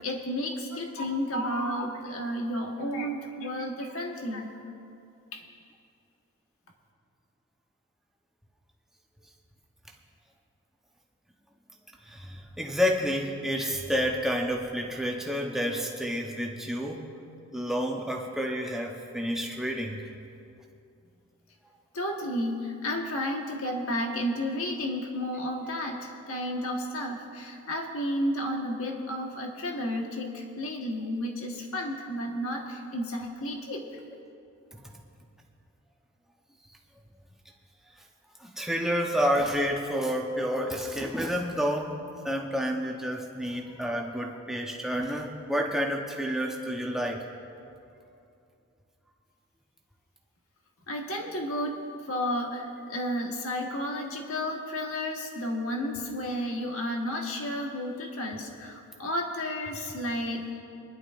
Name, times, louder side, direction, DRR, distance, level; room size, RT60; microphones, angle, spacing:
voice 1, 0.0-4.6 5.3-5.4 21.9-33.8 50.9-60.6, equal, 70° left, 1 dB, 1.5 m, -32 dB
voice 2, 12.0-17.1 17.5-20.1 34.7-35.0 38.4-42.0 42.2-47.2, equal, ahead, 0 dB, 0.9 m, -29 dB
24.0 x 11.0 x 2.6 m, 2.6 s
head